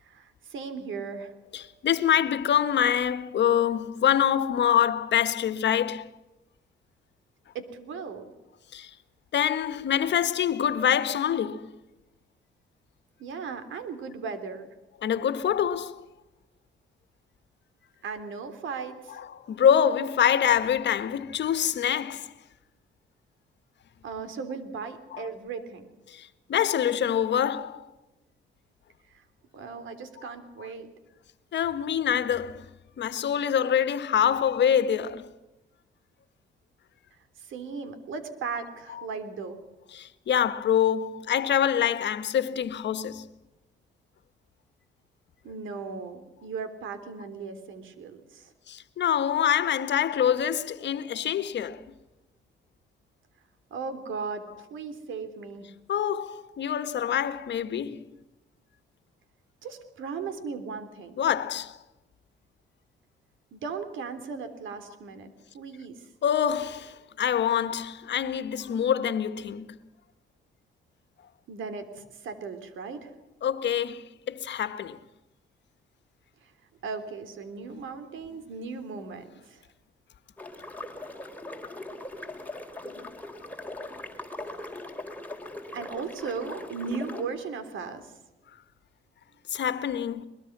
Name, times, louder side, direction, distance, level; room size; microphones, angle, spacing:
voice 1, 0.0-1.3 7.5-8.3 13.2-14.7 18.0-19.2 24.0-25.9 29.1-29.2 29.5-30.9 37.4-39.6 45.4-48.5 53.7-55.7 59.6-61.2 63.5-65.3 65.5-66.1 71.5-73.1 76.4-76.5 76.8-79.7 85.7-88.2, right 5 dB, 80° right, 3.5 m, -37 dB
voice 2, 1.5-6.1 8.7-8.9 9.3-11.7 15.0-16.1 19.2-22.3 25.1-25.2 26.1-27.9 31.5-32.7 33.0-35.3 39.9-43.3 48.7-51.8 55.9-58.1 61.2-61.8 66.2-69.8 73.4-75.0 82.8-83.1 89.5-90.2, left 9 dB, 60° left, 1.5 m, -25 dB
sound 1, 80.4-87.2, left 2 dB, 10° left, 4.0 m, -40 dB
22.5 x 22.5 x 6.1 m
cardioid pair, 90°, 20 cm